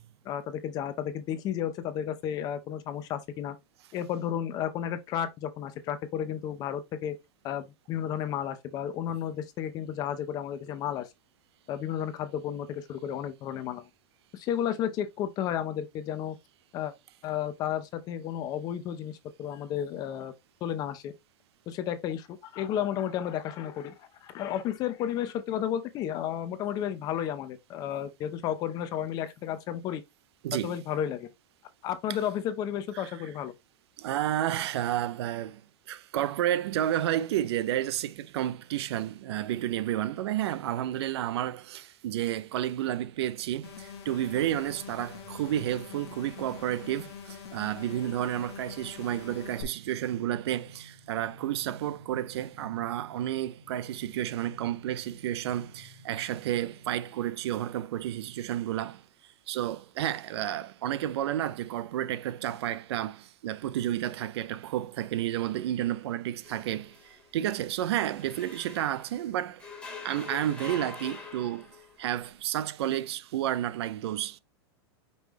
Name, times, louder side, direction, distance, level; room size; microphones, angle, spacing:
voice 1, 0.2-3.6 3.9-7.2 7.4-11.1 11.7-13.8 14.3-16.4 16.7-16.9 17.2-20.3 20.6-21.1 21.7-30.0 30.6-31.3 31.8-33.5, left 10 dB, 30° left, 0.6 m, -32 dB
voice 2, 30.4-30.7 33.0-33.1 34.0-35.6 35.9-69.7 70.0-71.7 72.0-74.4, right 12 dB, 75° right, 0.5 m, -31 dB
sound 1, 43.6-49.6, left 7 dB, 80° left, 1.1 m, -44 dB
sound 2, 49.8-58.0, right 1 dB, 35° right, 1.8 m, -53 dB
sound 3, 66.4-69.2 69.6-72.1, left 5 dB, 10° left, 1.5 m, -44 dB
5.4 x 3.3 x 3.0 m
supercardioid pair, 160°, 14 cm